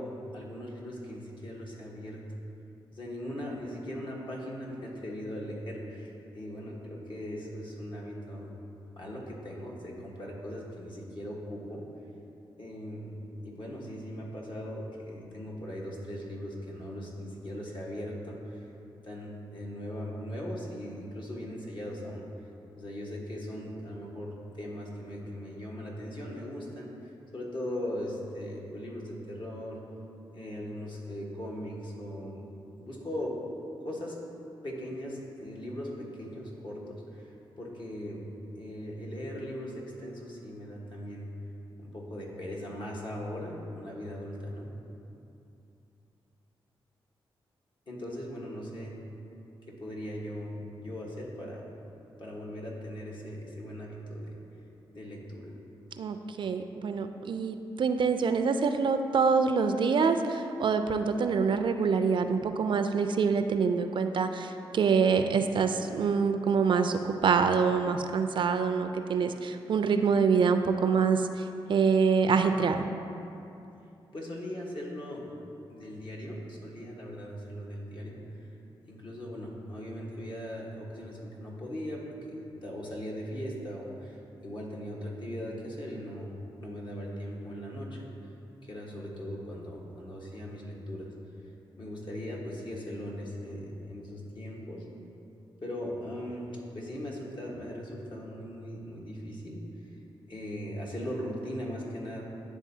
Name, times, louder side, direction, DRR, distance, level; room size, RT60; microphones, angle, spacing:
voice 1, 0.0-2.2 2.9-8.5 9.0-11.8 12.6-13.2 13.4-18.7 19.0-22.2 22.8-29.8 30.3-32.5 32.8-33.4 33.8-34.2 34.6-38.3 38.6-41.3 41.8-44.7 47.9-49.0 49.7-51.7 52.2-54.4 54.9-55.5 74.1-75.3 75.7-78.5 78.9-88.1 88.6-91.1 91.8-94.8 95.6-99.6 100.3-102.2, equal, 55° left, -3 dB, 1.3 m, -39 dB
voice 2, 56.0-72.9, right 5 dB, 60° right, 7 dB, 0.3 m, -26 dB
10.0 x 3.5 x 2.7 m, 2.7 s
cardioid pair, 55°, 10 cm